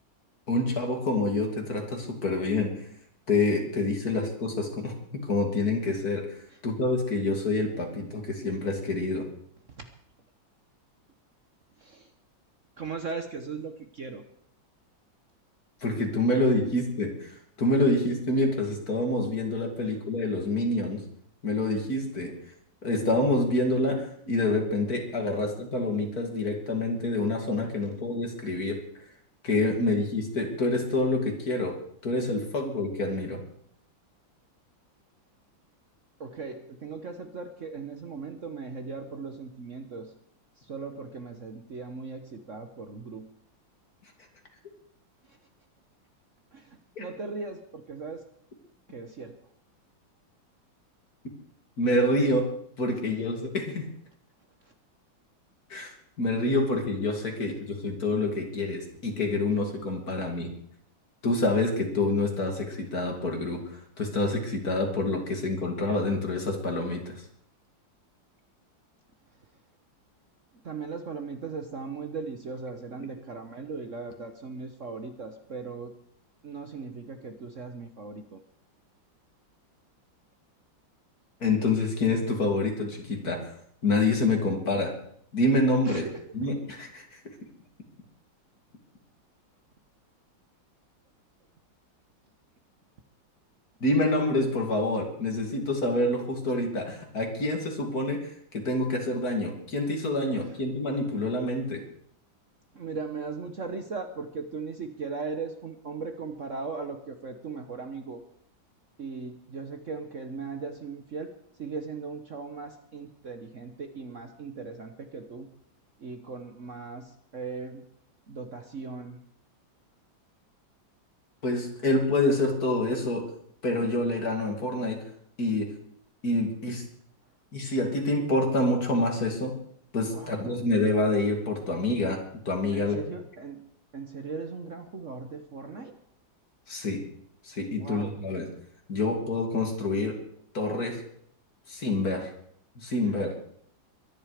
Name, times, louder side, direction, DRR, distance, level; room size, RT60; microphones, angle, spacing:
voice 1, 0.5-2.8 3.3-6.3 6.6-9.3 15.8-21.0 21.4-22.3 22.8-28.8 29.4-31.8 32.0-33.4 47.0-47.1 51.8-52.5 52.8-53.9 55.7-60.5 61.2-63.6 64.0-67.1 81.4-83.5 83.8-84.9 85.3-86.1 86.3-87.0 93.8-101.8 121.4-123.3 123.6-125.0 125.4-125.7 126.2-126.8 127.5-129.6 129.9-133.0 136.7-137.0 137.4-138.5 138.9-140.2 140.5-141.0 141.7-142.3 142.8-143.3, left 2 dB, 50° left, 3 dB, 3.1 m, -27 dB
voice 2, 11.8-12.1 12.8-14.2 19.8-19.9 36.2-40.1 40.6-43.3 45.3-45.4 46.5-48.2 48.9-49.4 54.6-54.7 70.6-75.9 76.4-78.4 85.8-86.4 102.7-108.2 109.0-115.5 116.0-117.8 118.3-119.2 130.1-130.6 132.7-133.7 133.9-135.9 137.8-138.1 143.1-143.3, right 4 dB, 45° right, 6 dB, 1.3 m, -38 dB
23.0 x 11.0 x 5.0 m, 0.66 s
omnidirectional pair, 2.1 m